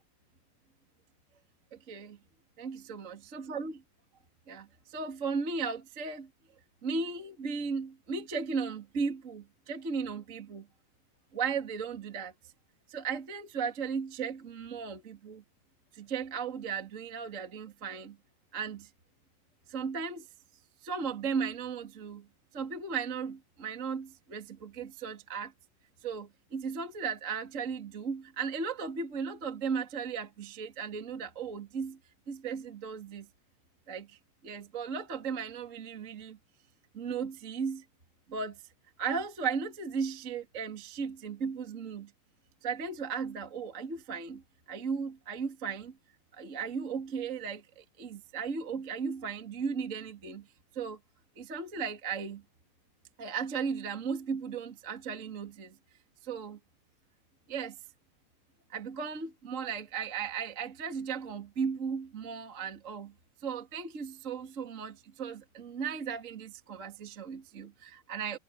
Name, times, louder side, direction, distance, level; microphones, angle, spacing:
voice 1, 1.7-2.2 2.6-3.8 4.5-6.3 6.8-10.7 11.3-12.3 12.9-15.4 15.9-18.2 18.5-18.9 19.7-20.3 20.8-22.3 22.5-25.5 26.0-32.0 32.3-33.3 33.9-34.2 34.4-36.4 36.9-37.8 38.3-38.6 39.0-42.1 42.6-44.4 44.7-46.0 46.3-50.5 50.7-51.0 51.4-52.4 53.2-55.8 56.2-56.6 57.5-57.8 58.7-63.1 63.4-68.4, right 5 dB, 25° right, 1.9 m, -36 dB
omnidirectional pair, 5.0 m